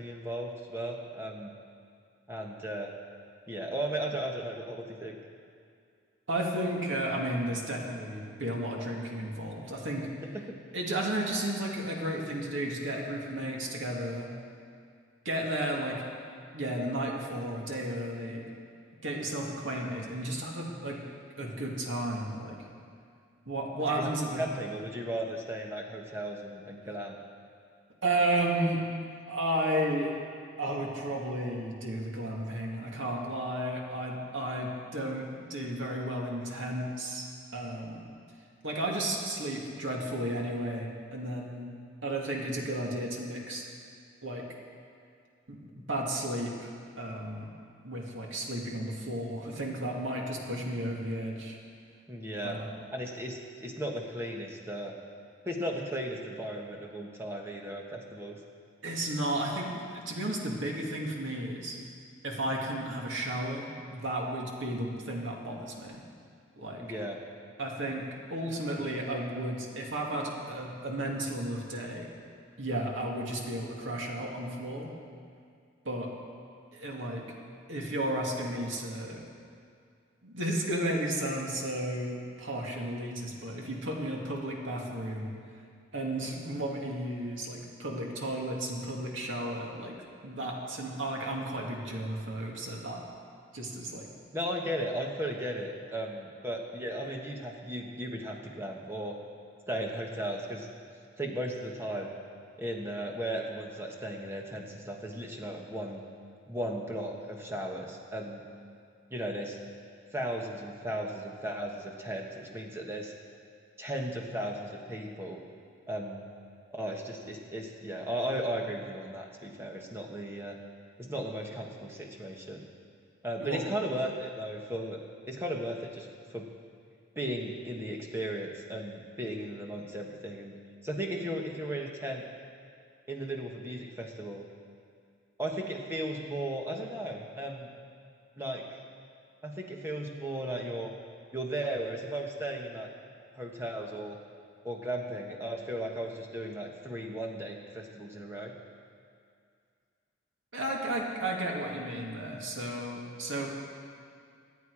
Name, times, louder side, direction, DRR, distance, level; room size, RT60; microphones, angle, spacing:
voice 1, 0.0-1.5 2.3-2.9 3.5-5.2 10.3-10.4 23.8-24.1 24.4-27.2 52.1-52.6 52.9-54.9 55.4-58.4 66.8-67.2 94.3-99.2 99.7-100.7 101.2-102.1 102.6-106.0 106.5-108.4 109.1-109.6 110.1-113.1 113.8-115.4 115.9-116.3 116.7-120.6 121.0-122.7 123.2-125.0 125.3-126.5 127.1-130.5 130.8-132.2 133.1-134.4 135.4-137.7 138.4-138.6 139.4-140.9 141.3-142.9 143.4-144.2 144.6-148.5, right 1 dB, 10° right, 0 dB, 1.3 m, -36 dB
voice 2, 6.3-10.1 10.7-14.3 15.2-16.0 16.5-18.4 19.0-21.0 21.4-22.6 23.5-24.4 28.0-28.8 29.3-30.1 30.6-37.3 37.5-38.0 38.6-41.7 42.0-43.6 44.2-44.4 45.5-47.5 47.8-51.6 52.4-52.7 58.8-61.8 62.2-66.0 66.6-66.8 67.6-72.1 72.6-74.9 75.8-76.1 76.7-77.2 77.7-79.2 80.2-85.3 85.9-89.9 90.2-93.0 93.5-94.1 123.4-123.6 150.5-153.5, right 1 dB, 75° right, -1 dB, 2.3 m, -33 dB
24.5 x 9.3 x 4.8 m, 2.3 s
head